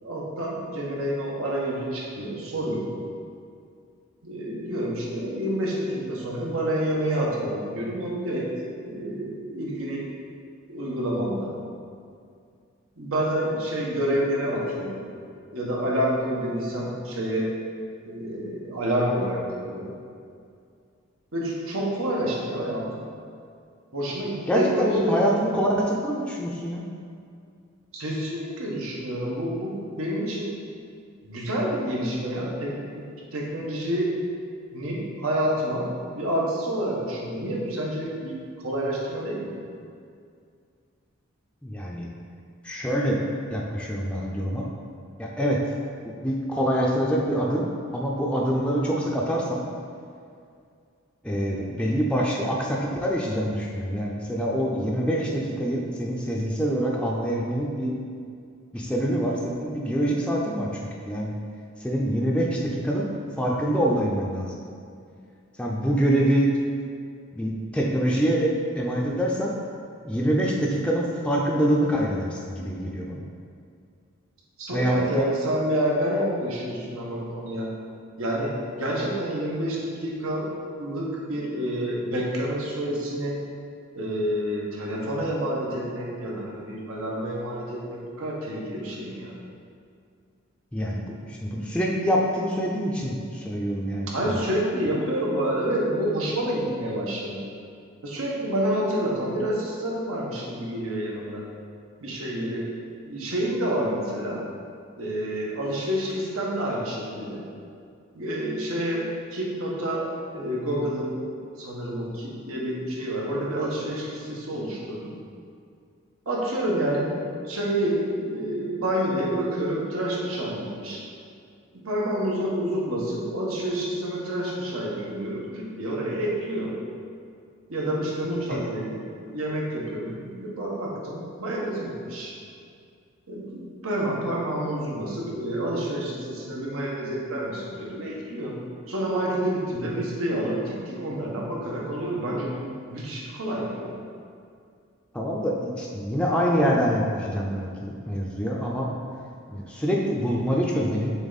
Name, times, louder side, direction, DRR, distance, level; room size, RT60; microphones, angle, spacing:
voice 1, 0.0-2.9 4.2-8.5 8.8-10.0 10.7-11.6 13.0-15.0 15.5-17.5 18.0-19.9 21.3-22.9 23.9-25.2 27.9-30.5 31.2-33.0 33.3-34.2 34.7-39.5 74.6-77.7 78.2-80.5 80.8-83.4 83.9-89.3 94.1-97.4 98.0-101.4 102.0-102.7 103.0-104.4 105.0-107.4 108.1-110.1 110.3-111.1 111.6-115.1 116.3-121.0 121.7-126.7 127.7-129.0 129.2-132.3 133.3-144.0, right 1 dB, 85° right, -3 dB, 1.2 m, -28 dB
voice 2, 24.5-26.8 41.6-42.1 42.6-43.2 43.5-44.7 45.2-45.6 46.0-47.7 47.9-49.6 51.2-57.9 58.7-60.7 61.1-61.3 61.8-63.1 63.4-64.5 65.6-66.5 67.3-69.5 70.0-73.2 74.7-75.3 90.7-94.4 128.5-128.7 139.8-139.9 145.1-148.9 149.5-151.1, equal, 5° left, -3 dB, 0.5 m, -25 dB
7.1 x 3.5 x 4.1 m, 2.3 s
head